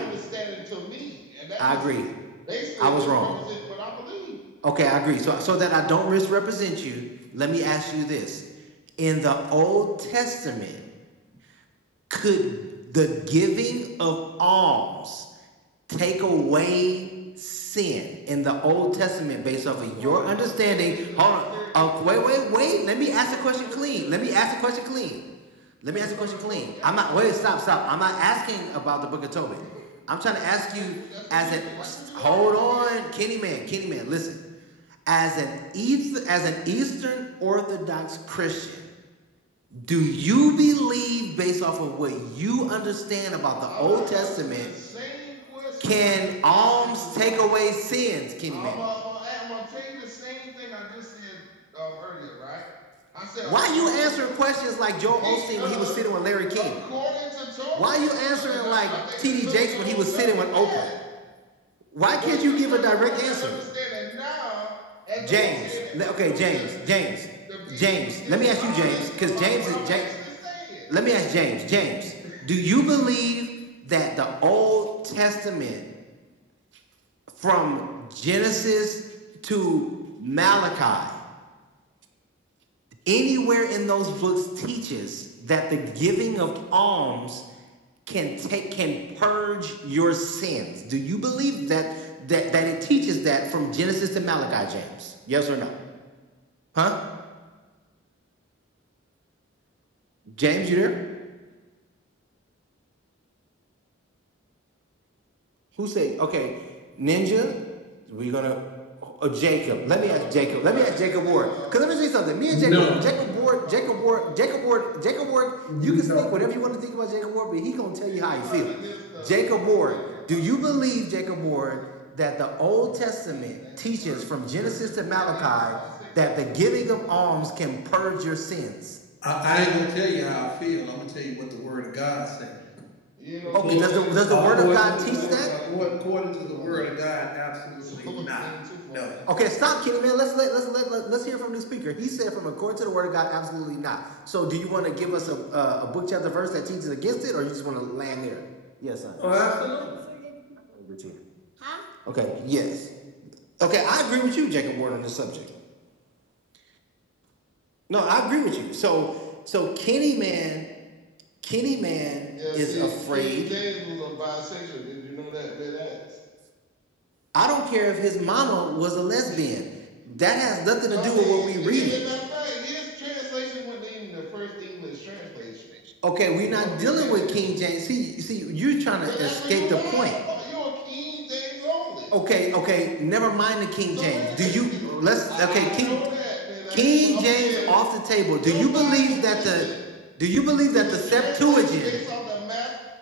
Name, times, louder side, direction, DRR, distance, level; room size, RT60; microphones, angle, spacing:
voice 1, 0.0-1.9 2.5-4.4 19.7-21.2 21.5-21.9 22.2-22.8 23.3-24.1 25.9-27.5 29.7-29.8 30.8-33.0 43.7-46.7 46.9-47.7 48.5-51.4 51.7-52.7 53.1-54.4 55.2-56.0 56.5-60.9 62.2-64.8 65.1-67.0 67.5-67.9 68.2-70.9 72.2-72.7 110.0-111.8 113.3-113.8 114.1-114.4 118.1-120.4 120.7-121.4 121.7-121.8 123.3-124.2 124.5-124.8 125.1-127.2 129.3-129.9 133.2-135.9 136.4-136.9 137.8-139.2 162.4-166.2 169.3-169.5 170.9-175.7 176.4-177.5 179.0-182.1 183.9-184.9 185.3-187.8 188.4-189.8 190.7-192.7, equal, 20° right, -3 dB, 1.6 m, -34 dB
voice 2, 1.6-2.0 2.8-3.3 4.6-7.0 7.3-8.4 9.0-10.8 12.1-15.2 15.9-17.1 17.4-21.5 21.7-25.2 25.8-29.6 30.1-30.9 31.3-34.4 35.1-38.8 39.7-44.7 45.8-48.8 53.5-56.7 57.8-58.9 59.2-60.9 61.9-63.6 65.3-65.6 65.9-67.3 67.7-70.0 70.9-72.1 72.4-73.5 73.8-75.8 77.4-79.0 79.4-79.8 80.2-81.1 83.1-87.4 88.1-95.8 96.7-97.0 100.4-100.9 105.8-106.5 107.0-107.6 108.1-108.6 109.0-115.5 115.8-118.7 119.3-120.0 120.3-121.8 122.1-125.8 126.2-129.0 133.5-135.5 139.3-144.0 144.3-148.4 148.8-149.2 150.1-150.3 150.7-151.1 151.6-152.9 153.6-155.5 157.9-159.1 159.5-160.6 161.4-163.5 167.3-169.6 170.1-172.0 176.0-180.1 182.1-186.0 186.7-189.6 190.2-192.0, right 3 dB, 60° right, 7 dB, 0.5 m, -23 dB
voice 3, 112.5-113.0 115.7-116.2 129.2-132.5 133.6-133.8 134.3-138.5 138.8-139.1 149.2-149.9, left 2 dB, 55° left, 1 dB, 1.2 m, -25 dB
9.0 x 4.8 x 4.8 m, 1.3 s
head